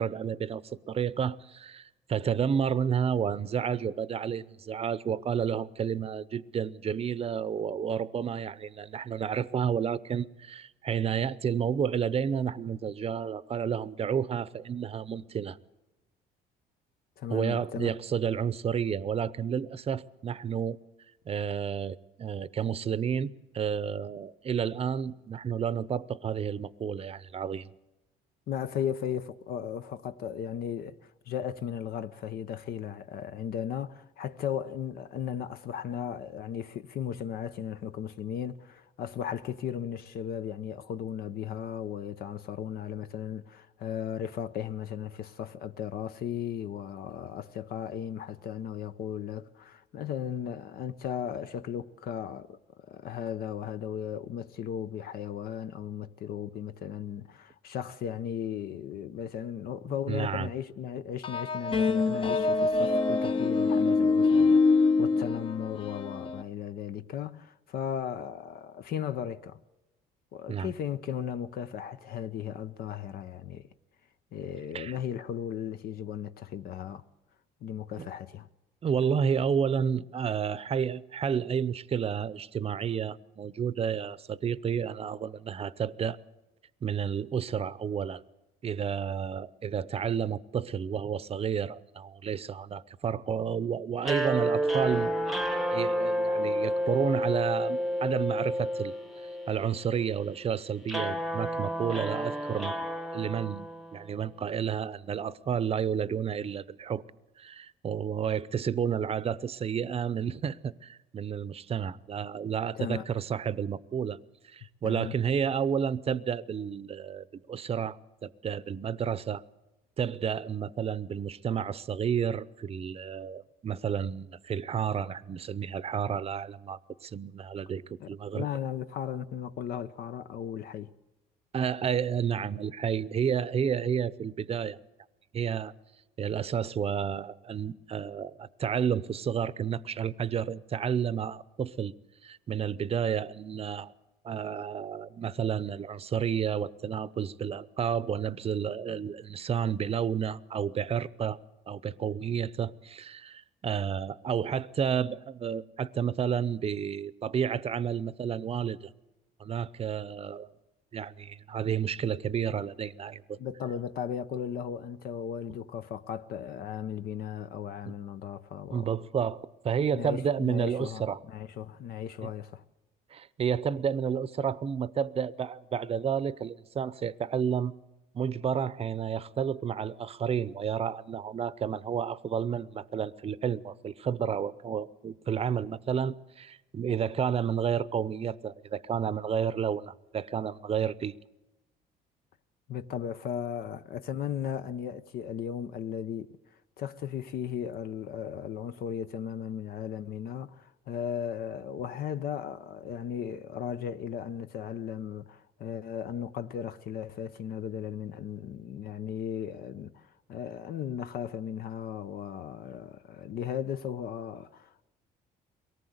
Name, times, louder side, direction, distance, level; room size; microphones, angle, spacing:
voice 1, 0.0-15.6 17.3-20.8 21.3-27.7 60.1-60.5 70.5-70.7 74.7-74.9 78.0-78.1 78.8-86.2 86.8-88.2 88.6-95.1 95.7-99.0 99.5-102.8 103.1-107.0 107.4-114.2 114.4-119.4 120.0-127.8 128.1-128.5 131.5-134.8 135.3-135.7 136.2-141.9 142.2-143.9 144.2-151.4 151.7-158.9 159.4-160.5 160.9-163.4 167.9-168.0 168.7-171.2 172.2-172.3 173.1-177.7 178.1-191.2, right 7 dB, 35° right, 0.7 m, -31 dB
voice 2, 17.2-17.9 28.5-69.6 70.3-73.7 74.3-77.0 77.6-78.5 112.7-113.0 114.8-115.1 128.0-130.9 163.4-168.9 169.9-172.6 192.7-196.4 196.8-214.9, left 9 dB, 65° left, 0.8 m, -36 dB
sound 1, 61.2-66.4, left 4 dB, 30° left, 0.8 m, -25 dB
sound 2, 94.0-104.2, equal, ahead, 1.0 m, -31 dB
23.0 x 18.5 x 8.0 m
cardioid pair, 110°, 17 cm